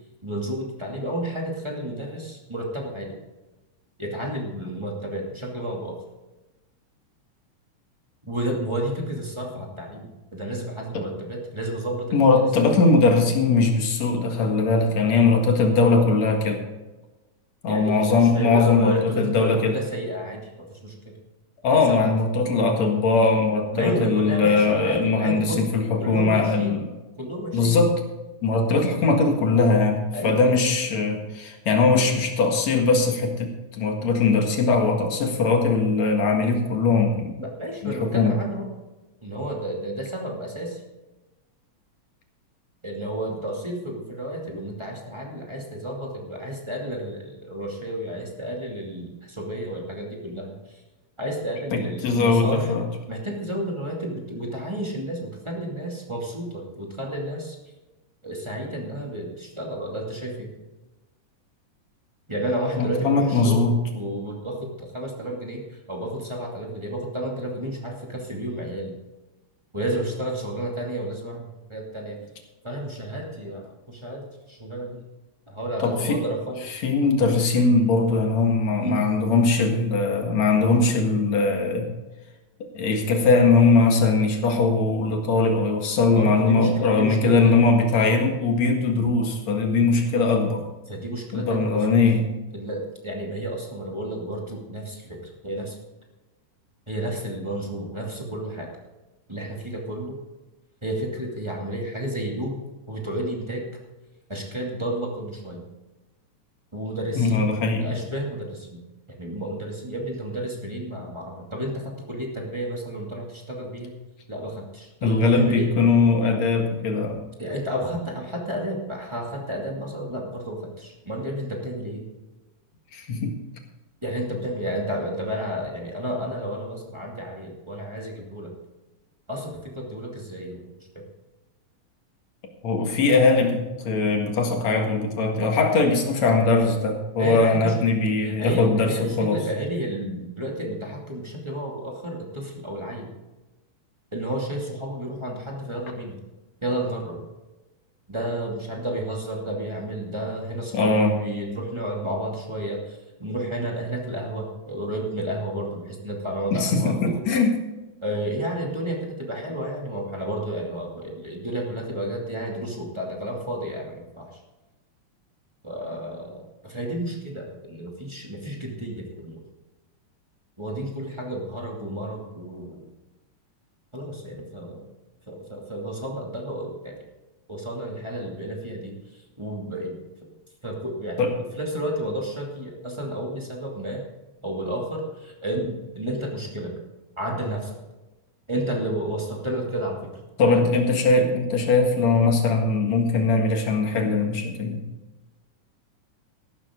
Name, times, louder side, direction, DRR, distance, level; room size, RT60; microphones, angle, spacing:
voice 1, 0.2-3.1 4.0-6.0 8.3-12.4 17.7-20.9 21.7-22.1 23.7-25.6 26.0-26.8 27.2-27.8 30.1-30.5 37.4-38.7 39.2-40.8 42.8-50.8 51.2-52.7 53.1-57.6 58.2-60.5 62.3-68.9 69.7-72.3 72.6-75.0 75.5-76.9 78.8-79.1 86.1-87.6 90.9-91.9 92.5-95.2 95.4-95.8 96.9-98.7 99.3-100.2 100.8-102.6 102.9-103.7 104.3-105.6 106.7-107.5 107.8-108.8 109.2-114.0 114.3-115.7 117.4-122.1 124.0-128.5 129.3-130.7 130.9-131.0 137.2-137.9 138.2-143.1 144.1-146.2 146.6-147.2 148.1-157.3 158.0-164.4 165.6-169.4 170.6-172.9 173.9-174.9 175.3-177.0 177.5-180.0 180.6-181.2 181.6-184.0 184.4-186.7 187.2-187.8 188.5-190.7, right 1 dB, 10° right, -2 dB, 2.0 m, -31 dB
voice 2, 12.1-16.6 17.6-19.8 21.6-26.9 27.5-27.9 28.4-37.4 37.8-38.3 51.7-52.9 62.8-63.8 75.8-76.2 76.8-81.9 82.7-90.6 91.3-92.3 107.2-107.9 115.0-117.2 122.9-123.3 132.6-133.6 133.8-139.4 150.7-151.1 156.5-157.6 181.2-181.3 190.4-194.8, left 3 dB, 60° left, 3 dB, 2.9 m, -20 dB
14.5 x 12.0 x 3.8 m, 1.1 s
omnidirectional pair, 3.6 m